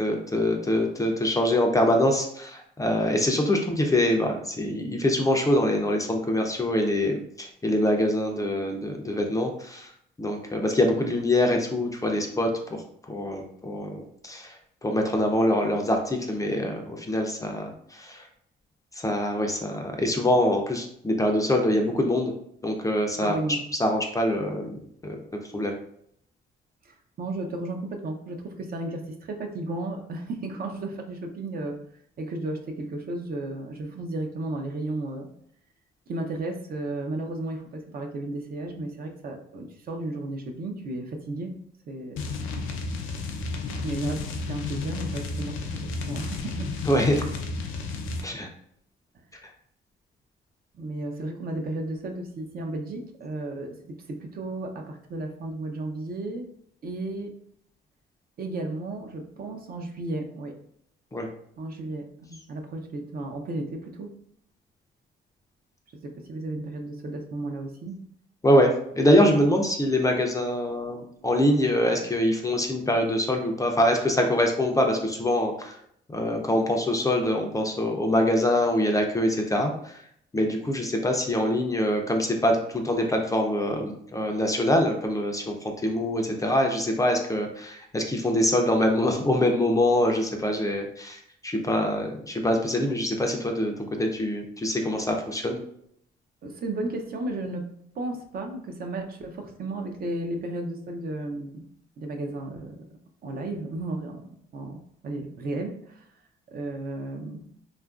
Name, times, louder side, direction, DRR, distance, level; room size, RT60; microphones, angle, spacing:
voice 1, 0.0-9.9 10.2-14.5 14.8-18.3 19.0-22.3 22.6-23.4 23.8-25.2 25.5-25.8 46.9-47.2 48.2-48.5 61.1-61.3 68.4-75.8 76.1-80.0 80.3-95.6, left 1 dB, 15° left, 2 dB, 0.4 m, -24 dB
voice 2, 23.2-23.6 26.8-31.8 32.2-35.3 36.1-41.6 41.9-42.3 43.8-46.7 50.7-56.5 56.8-57.3 58.4-60.5 61.6-64.1 66.0-68.1 96.4-97.7 98.0-101.6 102.0-102.8 103.2-106.0 106.5-107.4, right 2 dB, 50° right, 4 dB, 0.5 m, -34 dB
sound 1, 42.2-48.3, left 3 dB, 85° left, 0.4 m, -32 dB
2.8 x 2.4 x 2.3 m, 0.69 s
cardioid pair, 90°, 20 cm